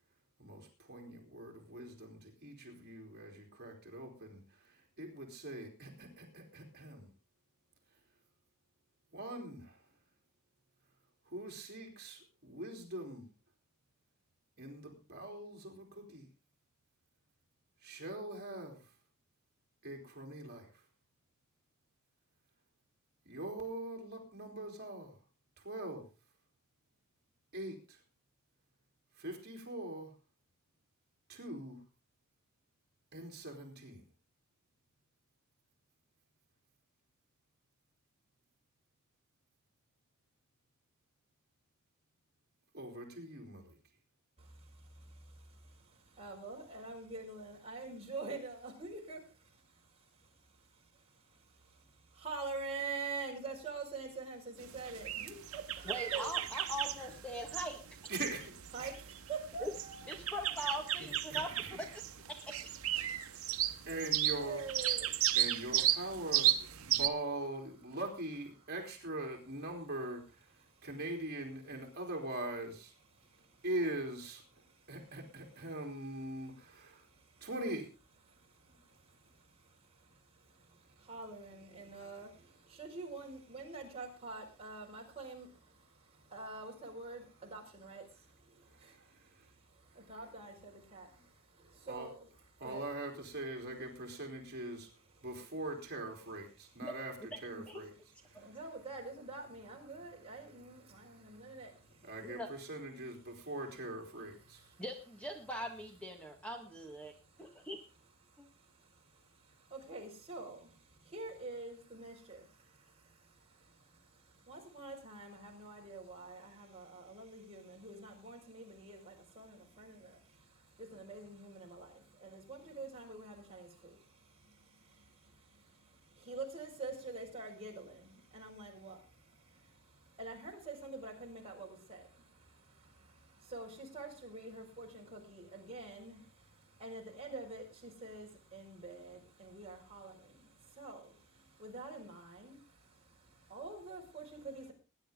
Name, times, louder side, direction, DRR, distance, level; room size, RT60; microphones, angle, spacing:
voice 1, 0.4-7.1 7.9-8.0 9.1-10.0 11.2-13.3 14.6-16.3 17.8-19.0 19.8-20.9 23.2-25.2 25.6-26.1 27.5-28.0 29.1-30.1 31.3-31.9 33.1-34.0 42.7-43.7 58.1-58.5 58.8-58.9 61.0-61.7 63.0-63.6 63.9-64.6 65.3-72.9 73.6-74.4 74.9-77.1 77.4-77.9 78.7-78.8 88.7-89.5 91.1-91.2 91.9-92.1 92.6-94.9 95.2-97.9 98.3-98.6 102.0-104.8, right 1 dB, 50° right, 1 dB, 3.7 m, -43 dB
voice 2, 45.1-49.2 51.7-51.8 52.1-56.4 58.7-60.1 63.0-63.9 64.4-65.4 66.9-67.0 70.7-70.9 73.2-73.7 74.6-75.0 76.8-77.5 78.3-79.2 79.6-92.3 92.5-92.8 95.2-95.3 98.2-102.1 104.4-104.8 106.2-106.5 107.1-107.7 108.2-144.7, right 3 dB, 30° right, -1 dB, 5.2 m, -47 dB
sound 1, 54.6-67.1, right 12 dB, 75° right, 1.0 m, -35 dB
voice 3, 55.9-57.8 59.6-59.7 60.1-61.5 61.8-62.0 62.3-62.5 97.3-97.4 97.7-97.8 102.2-102.5 104.8-107.8 108.4-108.5, equal, 5° left, 3 dB, 1.7 m, -41 dB
20.0 x 10.5 x 3.7 m, 0.32 s
head